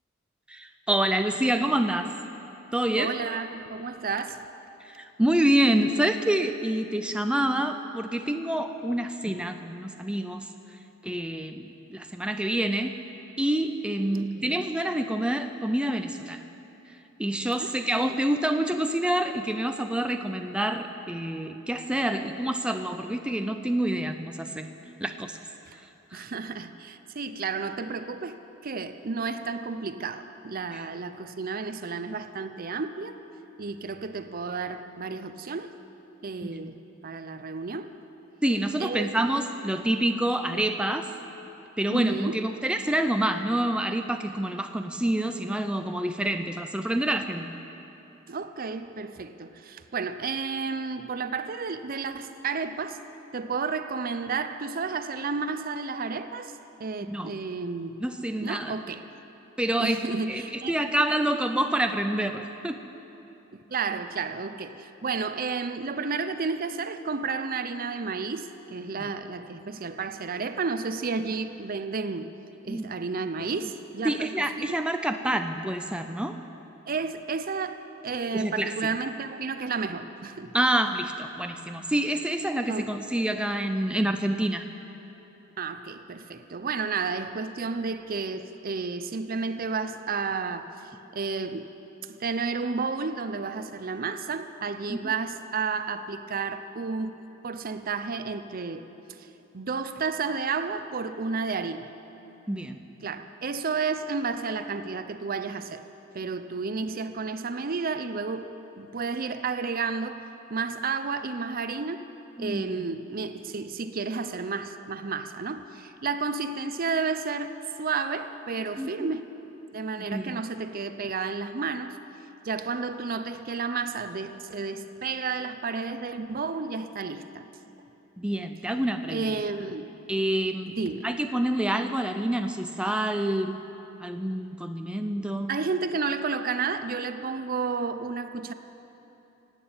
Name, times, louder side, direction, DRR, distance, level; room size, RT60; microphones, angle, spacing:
voice 1, 0.5-2.1 2.7-3.1 4.9-10.5 11.0-13.0 13.4-16.4 17.2-24.7 25.0-25.4 26.1-26.3 30.7-30.8 36.4-36.6 38.4-41.1 41.8-47.5 57.1-57.3 58.0-58.7 59.6-60.0 60.3-60.4 60.7-62.8 72.7-72.9 74.0-76.4 78.3-78.7 80.5-84.7 94.9-95.1 102.5-102.8 112.4-112.7 118.8-119.1 120.0-120.4 128.2-129.2 130.1-130.7 131.0-133.6 134.0-135.5, right 1 dB, 5° right, 6 dB, 0.5 m, -27 dB
voice 2, 2.9-4.4 14.1-14.6 17.6-18.2 25.7-25.8 26.1-33.2 33.6-35.7 36.2-36.8 37.0-37.9 38.8-39.1 41.9-42.4 48.3-53.0 53.3-56.5 56.8-58.0 58.4-59.0 59.8-60.8 63.5-72.3 72.6-74.8 76.9-80.5 82.7-83.0 85.6-90.7 91.1-91.7 92.1-97.1 97.4-99.3 99.5-101.9 103.0-105.8 106.1-108.5 108.8-112.1 112.4-119.3 119.7-122.0 122.4-127.5 129.1-129.8 130.7-131.1 135.5-138.5, right 4 dB, 45° right, 10 dB, 0.6 m, -32 dB
16.5 x 9.0 x 8.9 m, 3.0 s
head